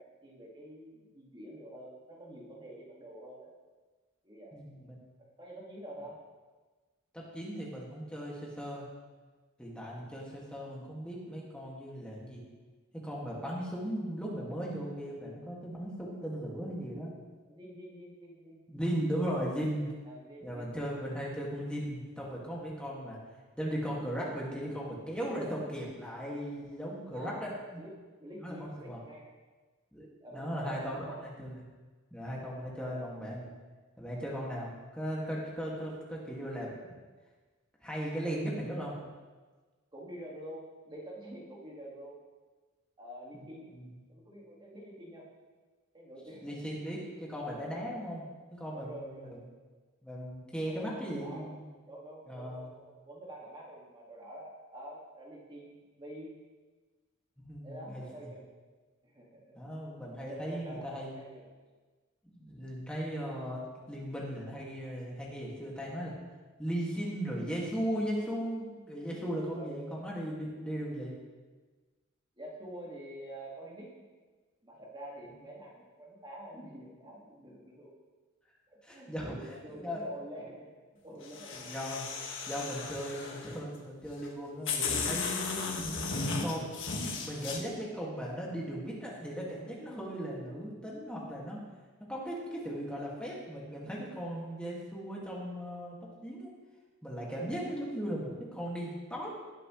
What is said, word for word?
thiên về cái di chuyển nhiều hơn, nó có nhiều vấn đề trên bản đồ hơn á, kiểu vậy. mình Bạn có chơi top chín rồi phải không? top chín thì mình cũng chơi sơ sơ, hiện tại mình chơi sơ sơ mình cũng biết mấy con như là cái gì, cái con mà bắn súng lúc mà mới vô game là nó có cái bắn súng tên lửa hay gì đó. Zin Zin Zin Zin Zin. Zin, đúng rồi, Zin. À, Zin. Giờ mình chơi mình hay chơi con Zin, xong rồi có mấy con mà giống như con Crack bên kia, con mà kéo ra xong kẹp lại giống Crack á, đó là con super. Đó là hai con đó hay chơi, là hai con hay chơi. Còn bạn bạn chơi con nào có có có có, có kiểu như là hay cái liên nhất này đúng không? Cũng đi rừng luôn, đi top chín cũng đi rừng luôn. Ờ, Lee King, em có biết em biết Lee King không? Cái nổi tiếng. Lee Sin biết, cái con mà đá đá đúng không? Cái con mà Rồi, rồi, rồi. mà, mà che cái mắt cái gì? Đúng đúng đúng Ờ. đúng đúng. Quấn cái băng làm mát luôn mà rồi đỏ đó. Đó, đó Lee King, Vi, đấy đó, Ngày hay nhiều. đó mình hay thấy người ta hay Hay nhiều. thấy ờ, liên minh là hay hay nghe ngày xưa ta nói là Lee Sin rồi Yasuo Yasuo rồi Yasuo là con gì, con nó đi đi, đi đường gì? Yasuo thì ờ, có Limit, mà thật ra thì mấy thằng quánh phá ở gì đường nào cũng được luôn. do Yasuo do kiểu ôi lên, ôi lên. do, do mình chơi mình chơi, mình chơi liên quân đó, mình thấy con mình cảm giác cái con mà nó đi đường mid á thì nó cảm giác nó hơi là nữ tính, hoặc là nó nó có cái cái sự gọi là phép. Mình mình thấy cái con Yasuo ở trong uh, top chiến á, mình lại cảm giác nó giống như là một cái con đi top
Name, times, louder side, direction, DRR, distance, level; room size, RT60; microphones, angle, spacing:
voice 1, 0.0-3.5 4.2-4.6 5.2-6.2 17.5-18.6 19.2-19.3 20.1-20.7 27.1-27.9 28.2-29.3 30.2-31.3 32.7-33.0 39.9-42.2 43.0-43.7 44.1-45.3 45.9-46.6 48.7-49.5 50.7-56.3 57.6-58.6 59.0-59.6 60.2-61.5 69.4-70.1 72.4-73.9 74.6-77.9 78.7-80.7 81.0-81.6, right 1 dB, 20° right, -3 dB, 2.0 m, -47 dB
voice 2, 4.5-5.0 7.1-8.9 9.6-12.4 12.9-17.1 18.7-19.9 20.4-23.2 23.6-27.8 28.4-29.0 29.9-31.6 32.1-33.5 34.0-36.9 37.8-39.0 43.3-43.4 43.7-43.9 46.4-48.2 48.5-49.4 50.0-51.6 52.3-52.7 57.4-58.0 59.6-61.2 62.3-63.6 63.9-66.1 66.6-71.1 78.8-79.3 79.7-80.0 81.5-82.1 82.5-85.3 85.8-91.6 92.1-96.0 96.2-96.5 97.0-99.3, equal, 5° left, -5 dB, 2.0 m, -37 dB
sound 1, 81.2-83.6 84.2-84.3 84.6-87.6, left 4 dB, 65° left, 1.7 m, -35 dB
19.5 x 7.7 x 3.2 m, 1.3 s
head